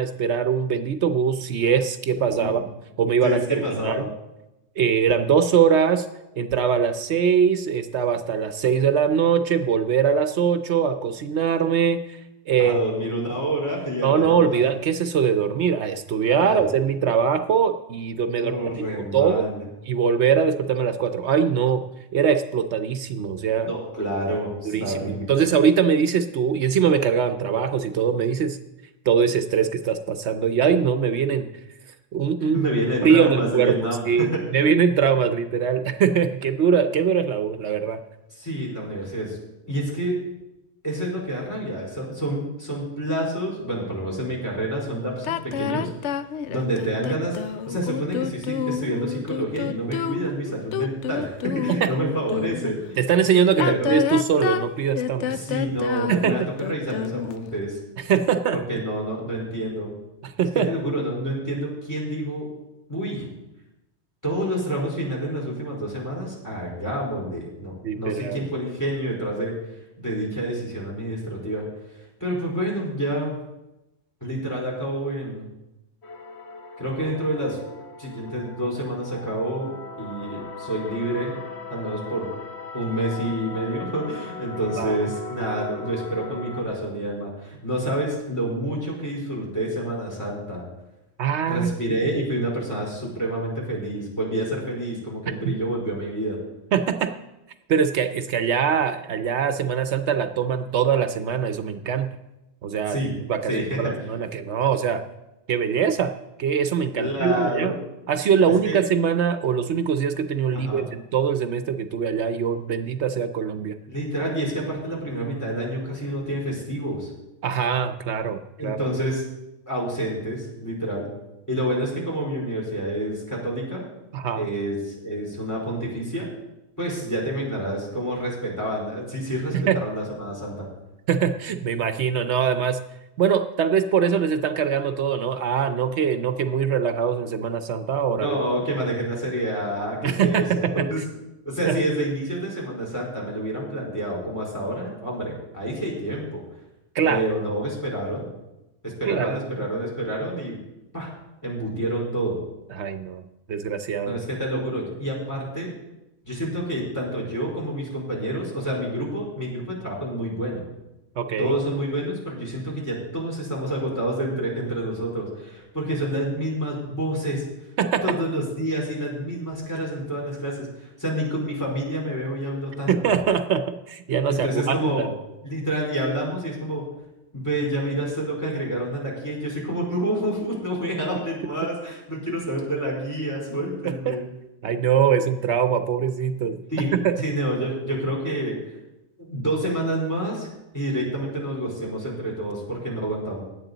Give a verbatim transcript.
esperar un bendito bus si es que pasaba o me iban Si a es que pasaba. terminar. Eh, eran dos horas, entraba a las seis, estaba hasta las seis de la noche, volver a las ocho a cocinarme. A eh, dormir una hora y a no, no, trabajar. olvida, ¿qué es eso de dormir? A estudiar, a hacer mi trabajo y do- me dormía Oh, re tipo dos mal. y volver a despertarme a las cuatro. Ay, no, era explotadísimo, o sea. No, claro, está Durísimo. bien. Entonces ahorita me dices tú, y encima me cargaban trabajos y todo, me dices todo ese estrés que estás pasando y ay, no, me vienen un, Me un viene frío en el traumas de cuerpo, Vietnam. sí, me vienen traumas, literal. Qué dura, qué dura es la U, la verdad. Sí, la universidad es... Y es que eso es lo que da rabia. Son, son, son plazos, bueno, por lo menos en mi carrera, son lapsos Ta, ta, ra, pequeños ta, ra, donde ta, te dan ta, ta, ganas. O sea, se uh, supone que tu, sí estoy estudiando tu, uh, psicología y no tu, me tu, cuidan mi salud tu, tu, mental. tu, No me tu. favorece. Te están enseñando que te Ta, ta, cuides tú ra, solo, ta, no pidas ta, ta, tanto. ta, Sí, no, me va a tocar revisar mis ta. apuntes porque no, no, no entiendo. Es que te lo juro, no, no entiendo quién dijo, uy. Todos los trabajos finales en las últimas dos semanas, hagámosle. No, no sé quién Literal. fue el genio detrás de, de dicha decisión administrativa. Pero pues bueno, ya literal acabo en, creo que dentro de las siguientes dos semanas acabo y soy libre, al menos por un mes y medio. Wow. Entonces, nada, lo espero con mi corazón y alma. No sabes lo mucho que disfruté Semana Santa. Ah, Respiré y fui una persona supremamente feliz. Volví a ser feliz, como que el brillo volvió a mi vida. pero es que, es que allá, allá Semana Santa la toman toda la semana, eso me encanta. O sea, Sí, sí. vacaciones toda la semana, que no, o sea, qué belleza, que eso me encantó ir allá. Claro. Ha sido la Es única que, semana o los únicos días que he tenido libres en ajá. todo el semestre que tuve allá y yo, bendita sea Colombia. Literal, y es que aparte la primera mitad del año casi no tiene festivos. Ajá, claro, claro. Entonces, ausentes, literal. Y lo bueno es que como mi universidad es católica, Ajá. es, es una pontificia, pues ya te imaginarás cómo respetaban. Sí, sí respetaron la Semana Santa. Me imagino, ¿no? Además, bueno, tal vez por eso les están cargando todo, ¿no? Ah, no que, no que muy relajados en Semana Santa, órale. No, que manejen la seriedad, ¿qué es eso? Entonces, o sea, si desde inicios de Semana Santa me lo hubieran planteado como hasta ahora, hombre, ahí sí hay tiempo. Claro, Pero no me esperaron, esperaron, claro. esperaron, esperaron y ¡pa! Embutieron todo. Ay, no, No, es desgraciados. que te lo juro. Y aparte, yo siento que tanto yo como mis compañeros, o sea, mi grupo, mi grupo de trabajo es muy bueno. Ok, Todos son muy buenos, pero yo siento que ya todos estamos agotados entre, entre nosotros, porque son las mismas voces todos los días y las mismas caras en todas las clases. O sea, ni con mi familia me veo y hablo tanto. ya no se Entonces es aguanta. como, literal, y hablamos y es como, ve, ya miraste lo que agregaron a la guía, y yo soy como, no, no me hablen más, no quiero saber de la guía, suéltenme. Ay, no, es un trauma, pobrecitos. Sí, sí, no, yo, yo creo que dos semanas más y directamente nos gocemos entre todos porque no aguantamos.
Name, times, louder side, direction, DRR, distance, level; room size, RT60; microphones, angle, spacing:
voice 1, 0.0-2.6 3.0-4.1 4.8-6.1 6.4-12.2 12.5-12.8 14.0-19.5 19.9-21.8 22.1-23.7 24.6-28.6 29.1-31.5 32.1-32.7 33.0-33.8 34.1-38.0 51.7-51.9 53.0-55.3 56.1-56.3 58.1-58.6 60.2-60.7 67.8-68.5 84.8-85.1 91.2-91.7 92.0-92.2 95.4-95.5 96.7-97.1 97.7-102.1 102.6-103.0 103.3-103.5 103.8-105.0 105.5-106.1 106.4-107.7 108.1-113.8 117.4-118.8 124.1-124.5 129.5-129.8 131.1-132.8 133.2-138.4 138.8-138.9 140.0-140.9 141.7-141.8 146.9-147.2 149.0-149.5 152.7-153.2 153.5-154.2 161.2-161.5 167.8-168.0 172.9-175.1 183.8-184.2 184.6-186.6 186.9-187.1, right 7 dB, 80° right, 9 dB, 1.0 m, -22 dB
voice 2, 2.1-2.5 3.2-4.1 12.6-14.6 16.2-16.6 18.3-19.6 23.7-25.5 32.4-34.4 38.4-39.4 39.7-40.1 40.8-45.9 46.5-53.0 53.6-54.0 55.3-57.8 58.5-59.9 60.7-62.5 62.9-63.3 64.2-69.5 70.0-71.7 72.2-73.4 74.2-75.5 76.8-77.6 78.0-79.7 80.0-81.4 81.7-82.3 82.7-90.6 91.5-96.4 102.9-103.1 103.5-103.9 107.0-107.8 108.6-108.8 110.5-110.8 113.9-117.1 118.6-119.3 119.7-121.1 121.5-123.8 124.3-126.3 126.8-130.7 138.1-141.0 141.4-146.4 147.0-148.2 148.8-150.6 150.9-151.1 151.4-152.4 154.1-155.7 156.2-160.6 161.4-167.4 168.0-173.1 174.3-175.1 175.4-176.8 177.3-184.2 186.7-186.9 187.2-188.7 189.2-190.5 190.7-193.4, right 1 dB, 15° left, -4 dB, 4.3 m, -28 dB
sound 1, 45.2-52.8 53.5-57.5, left 10 dB, 90° left, 0.9 m, -29 dB
sound 2, 76.0-86.6, left 4 dB, 70° left, 1.5 m, -38 dB
16.5 x 10.0 x 4.0 m, 0.94 s
omnidirectional pair, 1.2 m